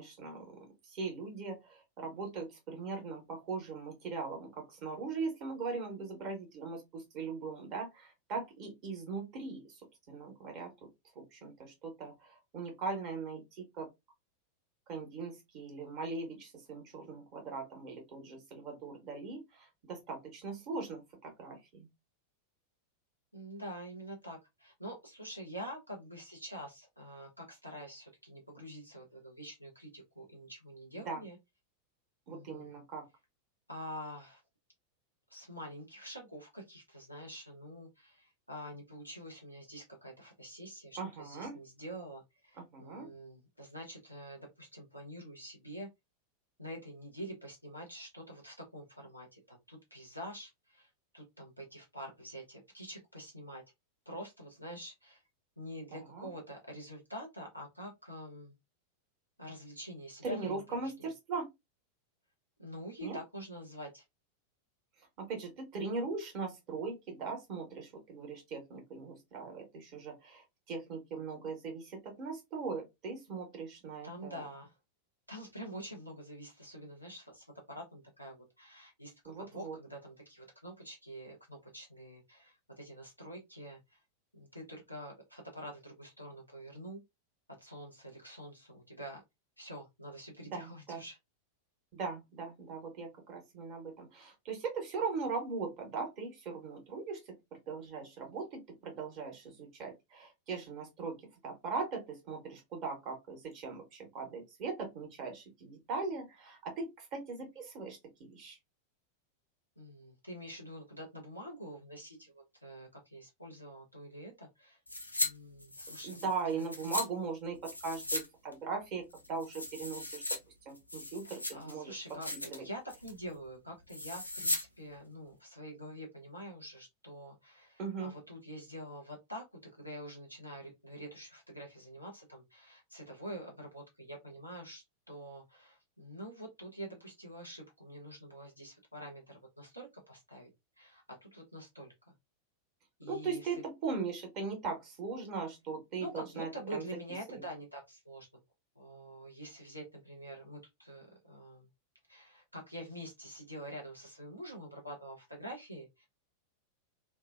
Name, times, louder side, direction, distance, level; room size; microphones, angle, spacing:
voice 1, 0.0-9.8 10.1-10.9 11.1-13.9 14.9-21.9 31.0-31.2 32.3-33.0 41.0-41.6 42.6-43.1 55.9-56.3 60.2-61.5 63.0-63.2 65.2-74.4 79.2-79.8 90.4-91.0 91.9-108.6 116.0-120.2 120.6-122.0 122.3-122.6 127.8-128.1 143.0-146.8, right 4 dB, 40° right, 1.0 m, -40 dB
voice 2, 23.3-31.4 32.3-32.8 33.7-34.4 35.3-45.9 46.6-53.6 54.1-55.2 55.6-58.5 59.4-61.1 62.6-64.0 74.0-74.8 75.3-84.0 84.3-87.0 87.6-89.2 89.6-91.2 109.8-114.8 115.2-116.7 121.5-140.5 140.8-142.1 143.0-143.7 146.0-148.3 148.8-151.7 152.1-156.0, equal, 90° right, 0.6 m, -46 dB
sound 1, 114.9-115.3 115.6-117.1 117.6-118.3 118.5-118.6 119.1-120.4 120.7-121.7 122.1-122.6 122.9-123.2 123.9-124.6 124.9-125.0, left 1 dB, 85° left, 0.4 m, -37 dB
2.6 x 2.0 x 2.3 m
figure-of-eight pair, 90°, 0 cm